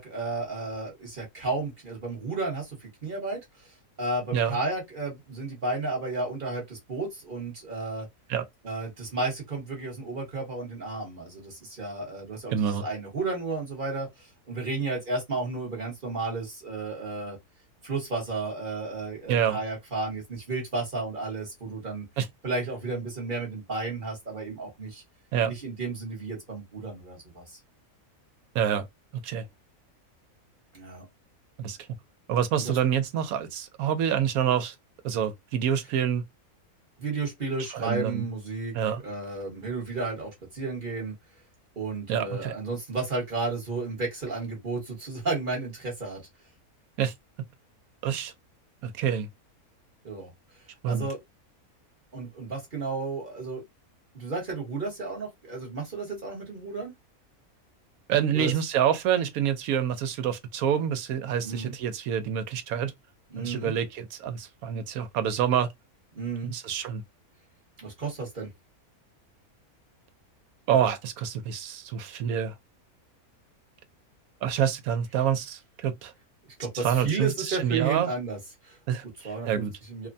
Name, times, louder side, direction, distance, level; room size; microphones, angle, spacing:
voice 1, 0.0-8.1 8.6-17.4 17.8-22.0 22.4-25.0 25.5-27.6 30.7-31.0 32.5-32.7 37.0-38.7 39.0-41.1 41.8-46.2 50.0-50.3 50.9-51.2 52.1-53.6 54.1-56.9 58.3-58.5 61.4-61.7 63.3-63.7 66.1-66.5 67.8-68.5 76.4-78.4 78.6-78.8 79.2-80.1, right 3 dB, 35° right, 1.1 m, -33 dB
voice 2, 12.5-12.8 19.3-19.6 22.2-22.3 25.3-25.5 28.5-28.9 29.2-29.5 31.6-31.8 32.3-34.7 35.0-36.2 37.7-38.2 38.7-39.0 42.1-42.5 47.0-47.1 48.0-48.3 48.8-49.3 50.8-51.1 58.1-62.9 63.4-65.7 66.4-67.0 70.7-72.5 74.4-76.1 76.7-78.1 78.9-79.7, right 9 dB, 75° right, 1.0 m, -27 dB
3.1 x 2.1 x 2.6 m
omnidirectional pair, 1.6 m